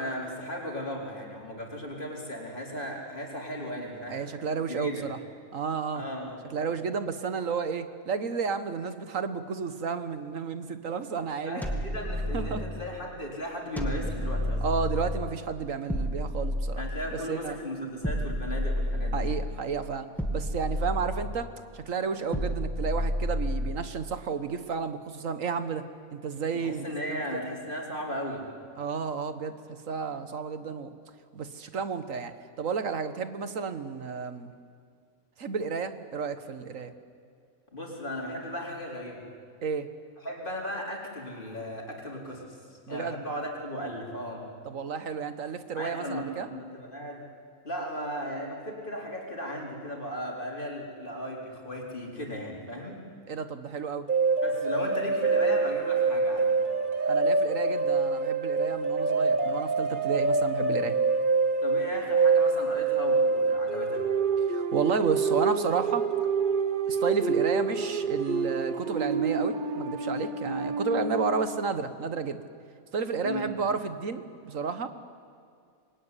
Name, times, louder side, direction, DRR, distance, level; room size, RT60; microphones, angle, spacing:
voice 1, 0.0-4.3 4.7-5.1 5.9-6.4 11.4-14.7 16.7-19.3 26.5-28.4 37.7-39.3 40.2-44.5 45.8-47.3 47.6-53.0 54.4-56.6 61.6-64.0 73.2-73.5, equal, 35° left, -1 dB, 4.5 m, -36 dB
voice 2, 4.1-5.2 5.5-6.0 6.5-11.6 12.3-12.6 14.6-16.8 17.1-17.6 19.1-20.1 20.3-25.8 26.1-27.4 28.8-30.9 31.3-32.3 32.6-34.5 35.4-36.9 39.6-39.9 42.9-43.2 44.7-46.5 53.3-54.1 57.1-61.0 64.5-66.1 66.9-72.4 72.9-74.9, right 5 dB, 70° right, 10 dB, 1.7 m, -32 dB
sound 1, 11.6-12.9 13.8-15.4 15.9-17.3 18.0-19.7 20.2-21.6 22.3-23.9, equal, ahead, 2.1 m, -31 dB
sound 2, 54.1-71.5, right 4 dB, 40° right, 1.3 m, -26 dB
26.0 x 22.0 x 9.9 m, 2.2 s
omnidirectional pair, 1.4 m